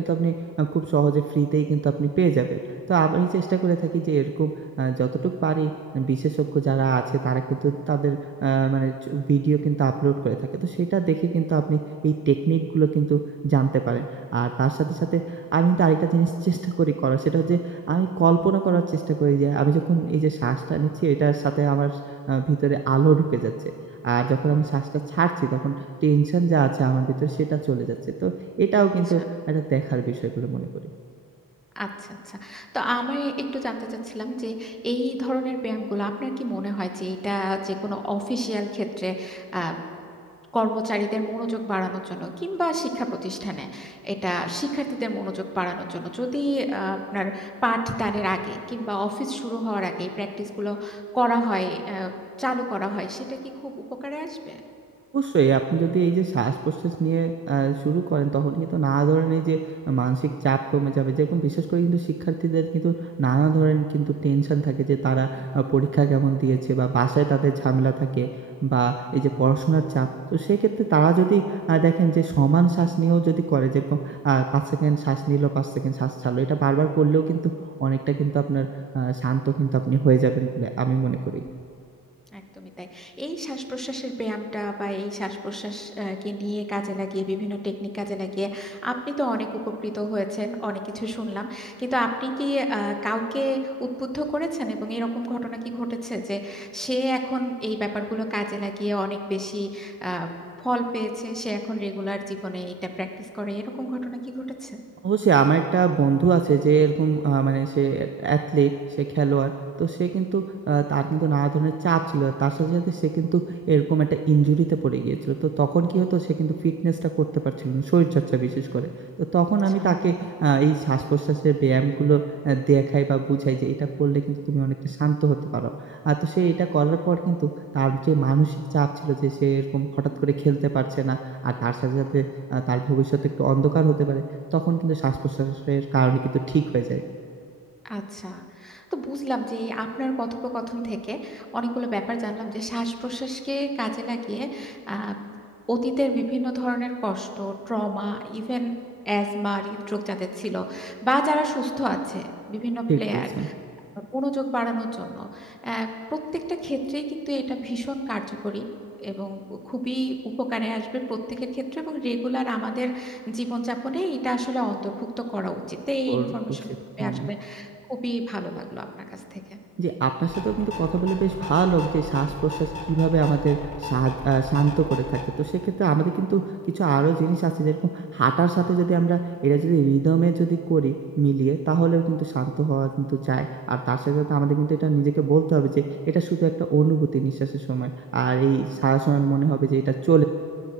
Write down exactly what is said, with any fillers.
কিন্তু আপনি খুব সহজে ফ্রিতেই কিন্তু আপনি পেয়ে যাবেন। তো আমি চেষ্টা করে থাকি যে এরকম আ যতটুকু পারি বিশেষজ্ঞ যারা আছে তারা কিন্তু তাদের আ মানে চ ভিডিও কিন্তু আপলোড করে থাকে। তো সেটা দেখে কিন্তু আপনি এই টেকনিকগুলো কিন্তু জানতে পারেন। আর তার সাথে, সাথে আমি কিন্তু আরেকটা জিনিস চেষ্টা করি করার, সেটা হচ্ছে আমি কল্পনা করার চেষ্টা করি যে আমি যখন এই যে শ্বাসটা নিচ্ছি এটার সাথে আমার আ ভিতরে আলো ঢুকে যাচ্ছে। আর যখন আমি শ্বাসটা ছাড়ছি তখন টেনশন যা আছে আমার ভিতরে সেটা চলে যাচ্ছে। তো এটাও কিন্তু আচ্ছা। একটা দেখার বিষয় বলে মনে করি। আচ্ছা, আচ্ছা। তো আমি একটু জানতে চাচ্ছিলাম যে এই ধরনের ব্যায়ামগুলো আপনার কি মনে হয় যে এটা যেকোনো অফিসিয়াল ক্ষেত্রে আ কর্মচারীদের মনোযোগ বাড়ানোর জন্য কিংবা শিক্ষা প্রতিষ্ঠানে এটা শিক্ষার্থীদের মনোযোগ বাড়ানোর জন্য যদি আ আপনার পাঠদানের আগে কিংবা অফিস শুরু হওয়ার আগে এই প্র্যাকটিসগুলো করা হয়, অ্যা চালু করা হয় সেটা কি খুব উপকারে আসবে? অবশ্যই আপনি যদি এই যে শ্বাস-প্রশ্বাস নিয়ে আ শুরু করেন তখন কিন্তু নানা ধরনের যে মানসিক চাপ কমে যাবে। যেরকম বিশেষ করে কিন্তু শিক্ষার্থীদের কিন্তু নানা ধরনের কিন্তু টেনশন থাকে যে তারা আ পরীক্ষা কেমন দিয়েছে বা বাসায় তাদের ঝামেলা থাকে বা এই যে পড়াশোনার চাপ। তো সেক্ষেত্রে তারা যদি আ দেখেন যে সমান শ্বাস নিয়েও যদি করে যেরকম আ পাঁচ সেকেন্ড শ্বাস নিলো, পাঁচ সেকেন্ড শ্বাস ছাড়লো। এটা বারবার করলেও কিন্তু অনেকটা কিন্তু আপনার আ শান্ত কিন্তু আপনি হয়ে যাবেন বলে আমি মনে করি। একদমই তাই। এই শ্বাস-প্রশ্বাসের ব্যায়ামটা বা এই শ্বাস-প্রশ্বাস আ কে নিয়ে কাজে লাগিয়ে বিভিন্ন টেকনিক কাজে লাগিয়ে আপনি তো অনেক উপকৃত হয়েছেন, অনেক কিছু শুনলাম। কিন্তু আপনি কি আ কাউকে উদ্বুদ্ধ করেছেন এবং এরকম ঘটনা কি ঘটেছে যে সে এখন এই ব্যাপারগুলো কাজে লাগিয়ে অনেক বেশি আ ফল পেয়েছে, সে এখন রেগুলার জীবনে এটা প্র্যাকটিস করে, এরকম ঘটনা কি ঘটেছে? অবশ্যই আমার একটা বন্ধু আছে যে এরকম আ মানে সে অ্যাথলিট, সে খেলোয়াড়। তো সে কিন্তু আ তার কিন্তু নানা ধরনের চাপ ছিল। তার সাথে, সাথে সে কিন্তু এরকম একটা ইনজুরিতে পড়ে গিয়েছিল। তো তখন কি হতো সে কিন্তু ফিটনেসটা করতে পারছিল না, শরীরচর্চা বিশেষ করে। তো তখন আমি আচ্ছা। তাকে আ এই শ্বাস-প্রশ্বাসের ব্যায়ামগুলো আ দেখাই বা বুঝাই যে এটা করলে কিন্তু তুমি অনেকটা শান্ত হতে পারো। আ তো সে এটা করার পর কিন্তু তার যে মানসিক চাপ ছিল যে সে এরকম হঠাৎ করে খেলতে পারছে না। আর তার সাথে, সাথে আ তার ভবিষ্যতে একটু অন্ধকার হতে পারে। তখন কিন্তু শ্বাস-প্রশ্বাসের কারণে কিন্তু ঠিক হয়ে যায়। আচ্ছা। তো বুঝলাম যে আপনার কথোপকথন থেকে অনেকগুলো ব্যাপার জানলাম যে শ্বাস-প্রশ্বাসকে কাজে লাগিয়ে আ অতীতের বিভিন্ন ধরনের কষ্ট, ট্রমা, ইভেন অ্যাজমা, হৃদরোগ যাদের ছিল বা যারা সুস্থ আছে, বিভিন্ন ঠিক প্লেয়ার বলেছেন। মনোযোগ বাড়ানোর জন্য অ্যা প্রত্যেকটা ক্ষেত্রেই কিন্তু এটা ভীষণ কার্যকরী এবং খুবই উপকারে আসবে প্রত্যেকের ক্ষেত্রে এবং রেগুলার আমাদের জীবনযাপনে এটা আসলে অন্তর্ভুক্ত করা উচিত। তো এই ওর ইনফরমেশন উচিত। পেয়ে হুম। আসলে খুবই ভালো লাগলো আপনার কাছ থেকে। জি, আপনার সাথেও কিন্তু কথা বলে বেশ ভালো লাগলো যে শ্বাস-প্রশ্বাস কিভাবে আমাদের সাহায আ শান্ত করে থাকে। তো সেক্ষেত্রে আমাদের কিন্তু কিছু আরো জিনিস আছে যেরকম হাঁটার সাথে যদি আমরা এটা যদি রিদম এ যদি করি মিলিয়ে তাহলেও কিন্তু শান্ত হওয়া কিন্তু যায়। আর তার সাথে, সাথে আমাদের কিন্তু এটা নিজেকে বলতে হবে যে এটা শুধু একটা অনুভূতি নিঃশ্বাসের সময়। আর এই সারা সময় মনে হবে যে এটা চলে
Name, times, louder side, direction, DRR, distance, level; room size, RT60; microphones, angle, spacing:
voice 1, 0.0-2.6 2.9-4.5 4.8-22.0 22.3-23.7 24.0-25.7 26.0-28.3 28.6-30.7 55.1-77.4 77.8-78.7 78.9-81.4 105.0-109.5 109.8-118.9 119.2-132.3 132.5-134.2 134.5-137.0 152.9-153.5 166.1-166.3 167.0-167.3 169.8-190.2, right 6 dB, 30° right, 8 dB, 0.5 m, -22 dB
voice 2, 31.8-39.8 40.5-52.1 52.4-53.7 54.0-54.5 82.3-100.3 100.6-104.8 119.8-119.9 137.8-145.2 145.7-148.7 149.1-153.5 154.1-158.7 159.0-166.7 167.0-169.4, equal, ahead, 4 dB, 1.3 m, -28 dB
sound 1, 170.3-175.2, left 3 dB, 20° left, 1.7 m, -35 dB
17.5 x 6.8 x 6.1 m, 2.5 s
cardioid pair, 70°, 38 cm